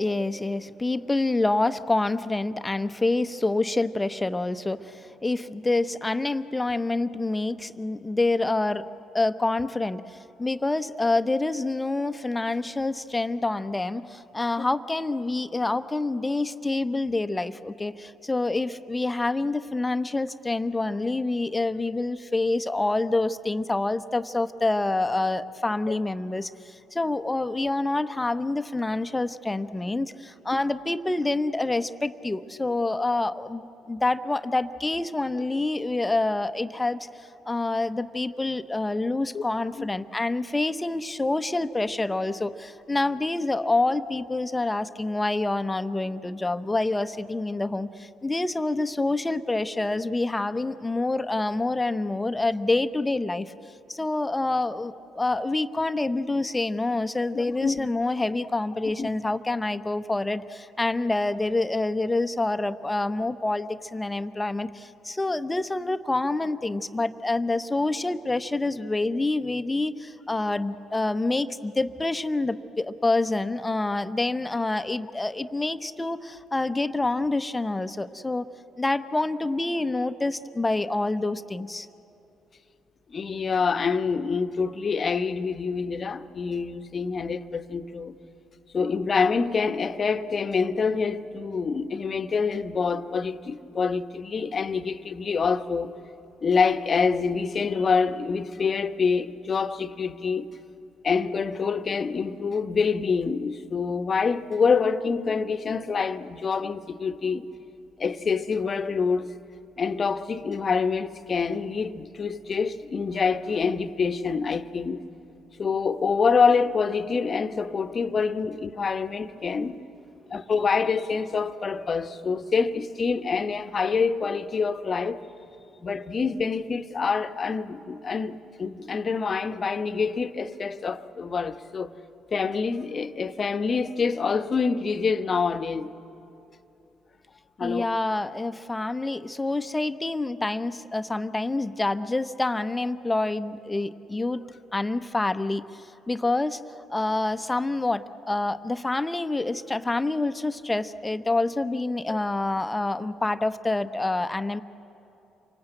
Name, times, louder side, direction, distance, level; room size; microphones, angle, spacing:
voice 1, 0.0-8.9 9.1-53.5 53.9-78.5 78.8-81.9 137.6-144.5 144.7-146.6 146.9-154.6, left 2 dB, 15° left, 0.9 m, -27 dB
voice 2, 57.3-57.9 59.0-59.1 83.1-88.1 88.7-95.9 96.4-100.5 101.0-107.5 108.0-109.3 109.8-115.0 115.6-119.8 120.3-125.2 125.8-131.9 132.3-135.9 137.6-137.8 152.1-152.2, left 5 dB, 40° left, 1.1 m, -26 dB
28.5 x 24.5 x 7.9 m
figure-of-eight pair, 45°, 0 cm